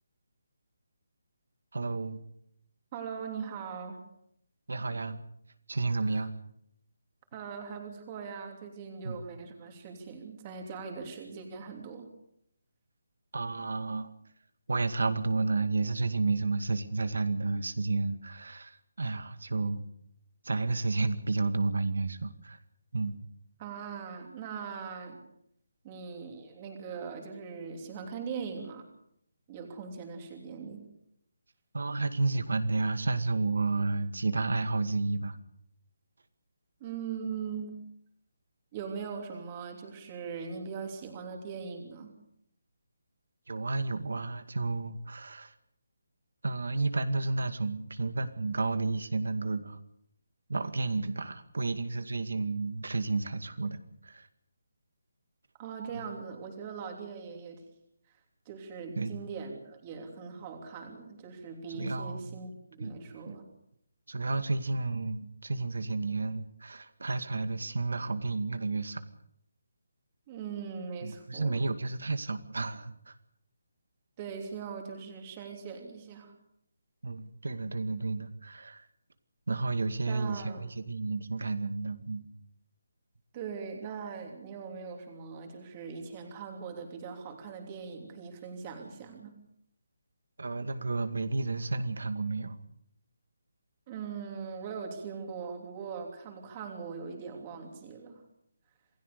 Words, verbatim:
Hello，Hello，你好，你好呀，最近怎么样？呃，还不错呀，最近就嗯没什么事情，在家里的时间很多。啊，我也差不多呢，也是最近没什么事情，在家里的时间，哎呀，就宅的时间比较多吧，应该说。嗯，啊，那你那个就是喜欢看电影吗？有空闲的时间里。哦，还挺喜欢的呀，算是我几大爱好之一吧。嗯，有没有什么就是你比较喜欢的电影呢？有啊有啊，就嗯、呃一般都是那种评分很高的一些那个老电影吧，不一定是最近最近才出的。啊，这样嗯，子，我觉得老电影也挺，就是对，经典的，也很好看的，就是比一些主要。新电影对。来说。主要最近最近这些年拍出来的新的好电影越来越少，嗯，没也不是没有，错。就是太少了。对，需要就是筛选一下。嗯，对的对的对的。然后有些以前的一那些电影也挺感人的。嗯，对，那你有没有什么就是以前看过的比较好看的电影可以分享一下呢？呃，那个《美丽人生》你看过没有？嗯，我有听过，不过看不看过有一点忘记了。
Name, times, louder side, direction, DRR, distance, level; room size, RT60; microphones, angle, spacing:
voice 1, 1.7-2.2 4.7-5.2 5.7-6.3 9.0-9.2 13.3-14.1 14.7-19.8 20.4-22.6 22.9-23.1 31.7-35.4 43.5-45.5 46.4-49.8 50.5-54.3 59.0-59.2 61.8-62.3 62.8-62.9 63.3-63.4 64.1-69.0 71.0-73.1 77.0-78.9 79.5-82.3 90.4-92.6, right 3 dB, 85° right, 9 dB, 2.1 m, -31 dB
voice 2, 2.9-4.0 6.0-6.3 7.3-12.1 23.6-25.2 25.8-28.9 29.5-30.8 36.8-37.7 38.7-42.1 55.6-57.6 58.4-63.5 70.3-71.7 74.2-76.3 80.1-80.6 83.3-89.3 93.9-98.2, right 6 dB, 15° right, 3 dB, 3.0 m, -40 dB
27.5 x 17.5 x 6.9 m, 0.74 s
hypercardioid pair, 180°, 0 cm